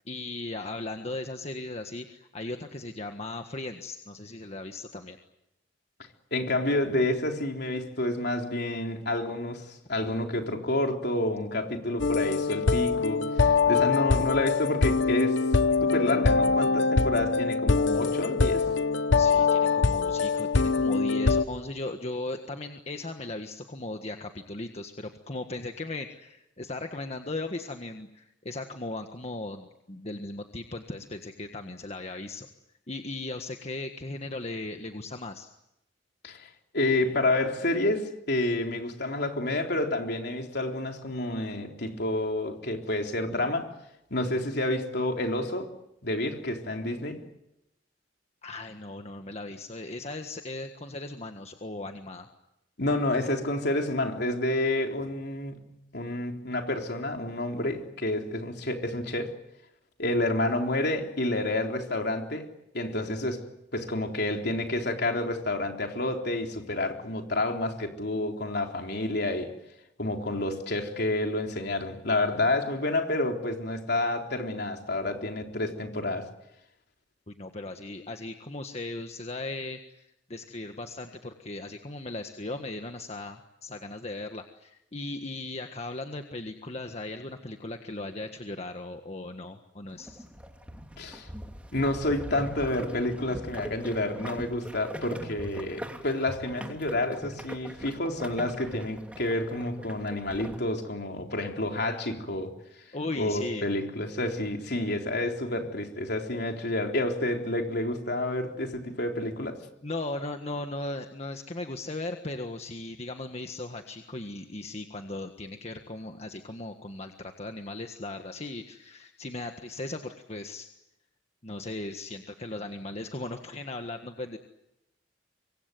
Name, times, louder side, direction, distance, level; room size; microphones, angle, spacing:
voice 1, 0.1-5.2 19.2-32.5 32.9-35.5 48.4-52.3 77.3-90.2 102.9-103.6 109.8-120.7 121.4-124.4, left 2 dB, 35° left, 1.6 m, -37 dB
voice 2, 6.3-15.4 15.8-18.7 36.2-36.5 36.7-43.7 44.1-45.7 46.0-47.2 52.8-59.3 60.0-62.5 62.7-63.4 63.7-69.6 70.0-76.3 91.0-91.3 91.7-102.5 103.2-109.6, left 1 dB, 60° left, 3.8 m, -29 dB
sound 1, 12.0-21.4, left 4 dB, 75° left, 1.0 m, -24 dB
sound 2, 89.9-100.6, equal, 5° right, 2.9 m, -42 dB
26.0 x 23.5 x 9.3 m
head